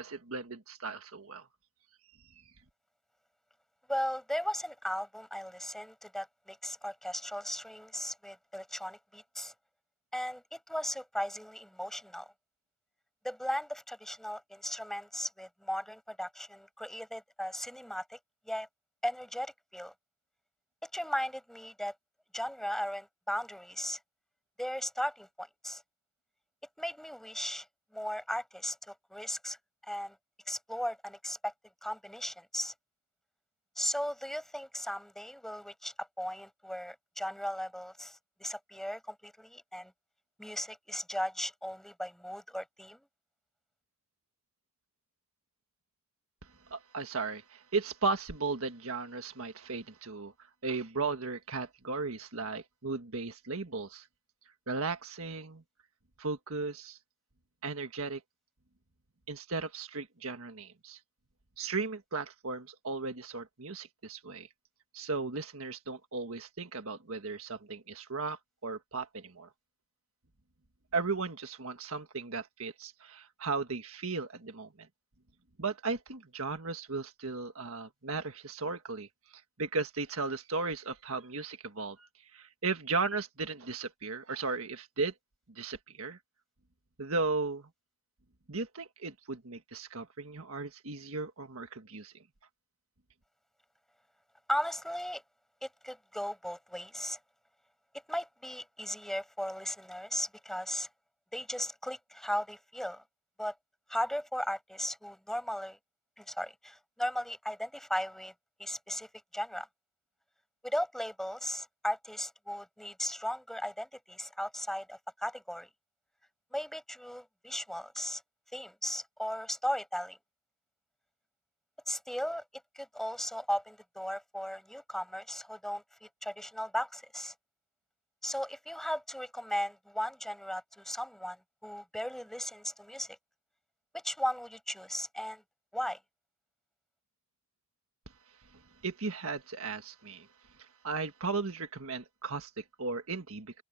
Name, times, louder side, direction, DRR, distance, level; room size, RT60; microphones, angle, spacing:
voice 1, 0.0-1.5 2.2-2.3 46.7-50.3 50.6-54.1 54.7-55.6 56.2-57.0 57.6-58.2 59.3-61.0 61.6-64.5 64.9-69.5 70.9-74.9 75.6-79.1 79.6-85.1 85.5-86.2 87.0-87.7 88.5-92.1 138.8-140.3 140.6-143.5, right 4 dB, 70° right, 1.6 m, -36 dB
voice 2, 3.9-9.5 10.1-12.3 13.2-18.2 18.5-18.7 19.0-19.9 20.8-21.9 22.3-24.0 24.6-25.8 26.8-27.7 27.9-29.6 29.9-30.2 30.5-31.5 31.8-32.7 33.8-39.9 40.4-43.0 94.5-95.2 95.6-97.2 98.1-100.9 101.3-103.0 103.4-103.5 103.9-105.8 106.2-108.3 108.6-109.7 110.6-115.7 116.5-118.2 118.5-120.2 121.9-122.4 122.7-127.3 128.2-133.2 133.9-135.4 135.7-136.0, equal, ahead, 7.8 m, -37 dB
open air
head